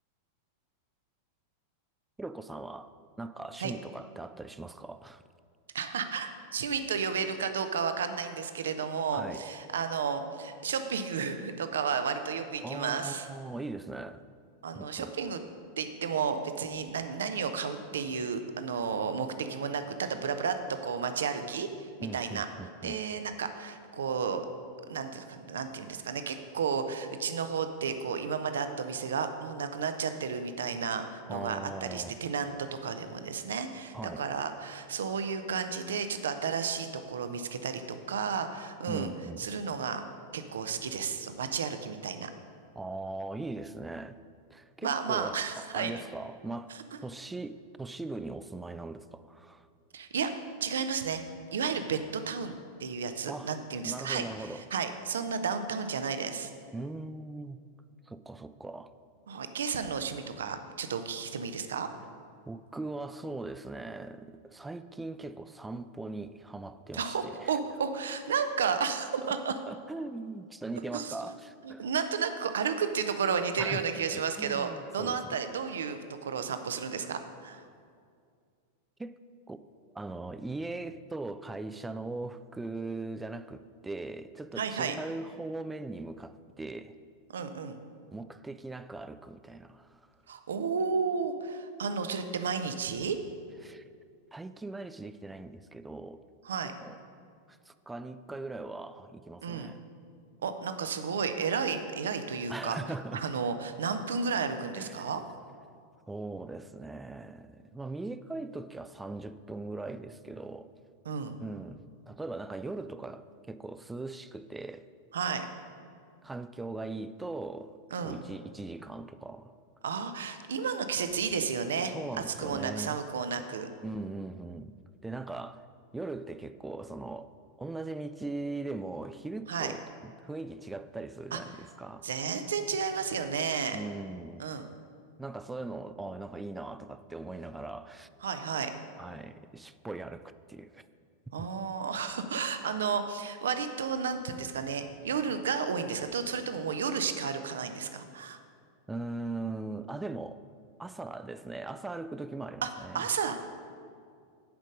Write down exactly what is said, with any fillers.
ひろこさんは、なんか趣味とはい。かってあったりしますか？趣味と呼べるかどうかわかんないんですけれども、はい。あの、ショッピングとかは割とよく行きます。ああ、いいですね。あの、ショッピングって言っても別に何、何を買うっていう、あの、目的もなく、ただブラブラっとこう街歩きうん、うん、みたいな。うん、うん。で、なんか、こう、なんていうか、なんていうんですかね。結構、うちの方って、こう、今まであったお店がもうなくなっちゃってるみたいなあのがあったりして、テナントとかでもですね。あ、はい。だから、そういう感じで、ちょっと新しいところを見つけたりとか、うん、うん、するのが結構好きです。街歩きみたいな。ああ、いいですね。結まあまあ、構、ああはい。れですか？ま、都市、都市部にお住まいなんですか？いや、違いますね。いわゆるベッドタウンっていうやつ、なんていうんあ、ですか。なるほど、はい。なるほど。はい。そんなダウンタウンじゃないです。うーん、そっか、そっか。はい。ケイさんの趣味とか、ちょっとお聞きしてもいいですか？僕はそうですね。最近結構散歩にハマってまして。お、お、なんか、ちょっと似てますか？なんとなくこう歩くっていうところは似てるような気がしますけど、どそうですね。のあたり、どういうところを散歩するんですか？結構、あの、家と会社の往復じゃなくって、ちょっとはいは違うい。方面に向かって、うんうん。目的なく歩くみたいな。おー、あの、それって毎日？最近毎日できてないんですけど、はい。ふつかにいっかいぐらいは行きまうん。すね。あ、なんかすごい偉い、偉いというか、あの、何分ぐらい歩くんですか？そうですね。まあ短い時はさんじゅっぷんぐらいですけど、うん。うん。例えばなんか夜とか結構涼しくて、はい。環境がいいと、うん。結構いち、いちじかんとか。あ、今の季節いいですよね。そうなんですよ暑くもなく寒くね。もなく。うんうんうん。で、なんか、夜って結構、その、同じ道でも昼はい。と雰囲気違ったりするじゃないですあ、か。全然違いますようね。うん。ん。なんかそういうの、あ、なんかいいなとかって思いながら、はいはい。はい、しっぽり歩くっていう。ああ、あの、割と、なんていうんですかね。夜が多いんですか？とそれとももう夜しか歩かないんですか？うーん、あ、でも、朝ですね。朝歩く時もありますあ、ね。朝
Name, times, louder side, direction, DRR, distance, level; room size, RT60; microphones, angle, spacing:
voice 1, 2.2-2.9 3.2-5.2 9.1-9.5 12.6-14.2 14.7-15.1 22.0-23.0 31.3-32.1 33.9-34.2 38.9-39.4 42.8-44.2 44.5-46.7 47.0-49.7 53.3-53.5 53.8-54.7 56.7-57.6 58.1-58.9 62.5-67.6 69.5-71.9 73.6-75.4 79.0-79.2 79.5-79.6 79.9-87.0 88.1-90.1 93.6-93.8 94.3-96.2 96.8-97.0 97.5-99.8 102.5-103.2 104.7-105.1 106.1-110.7 111.4-114.8 116.2-117.8 118.0-119.5 121.9-123.0 123.8-124.8 125.0-125.6 125.9-127.3 127.6-132.1 133.7-134.4 135.2-138.1 139.0-140.8 141.4-141.5 148.9-150.4 150.8-153.1, right 2 dB, 10° right, 12 dB, 0.3 m, -40 dB
voice 2, 5.7-13.3 14.6-15.4 15.8-21.7 22.1-22.5 22.8-24.4 24.9-37.8 38.1-39.1 39.4-40.0 40.3-42.3 44.8-45.9 49.9-50.3 50.6-51.2 51.5-56.5 59.3-61.9 66.9-69.5 70.9-71.1 71.6-77.6 84.6-85.0 87.3-87.8 90.3-93.2 96.4-96.7 99.4-99.7 100.4-102.8 103.1-105.2 111.1-111.4 115.1-115.5 117.9-118.2 119.8-123.7 129.5-129.7 131.3-131.4 132.0-133.8 134.4-134.7 138.2-138.7 141.3-148.4 152.6-152.7 152.9-153.4, right 6 dB, 65° right, 9 dB, 0.6 m, -32 dB
10.5 x 5.2 x 6.3 m, 2.2 s
figure-of-eight pair, 90°, 0 cm